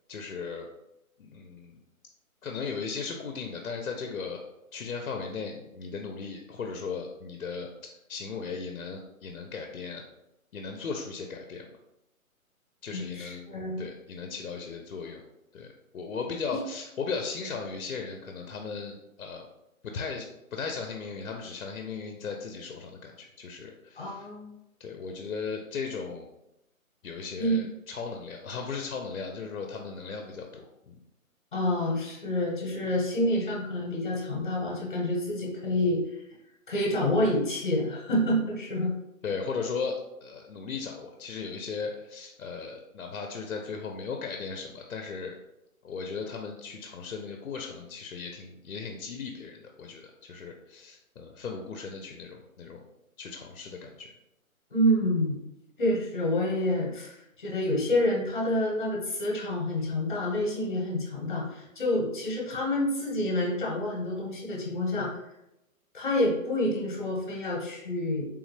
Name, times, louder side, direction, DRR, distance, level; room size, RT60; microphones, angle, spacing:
voice 1, 0.1-0.7 1.2-1.8 2.4-4.4 4.7-7.7 8.1-10.0 10.5-11.7 12.8-13.5 13.8-15.2 15.5-19.5 19.8-24.3 24.8-26.3 27.0-31.0 39.2-45.4 45.8-52.8 53.2-54.1, left 5 dB, 65° left, 2 dB, 0.5 m, -37 dB
voice 2, 12.9-13.8 16.5-16.6 24.0-24.5 27.4-27.6 31.5-36.0 36.7-38.9 54.7-55.4 55.8-65.2 65.9-68.3, left 1 dB, 35° left, -2 dB, 0.8 m, -28 dB
3.4 x 2.1 x 3.1 m, 0.87 s
hypercardioid pair, 175°, 43 cm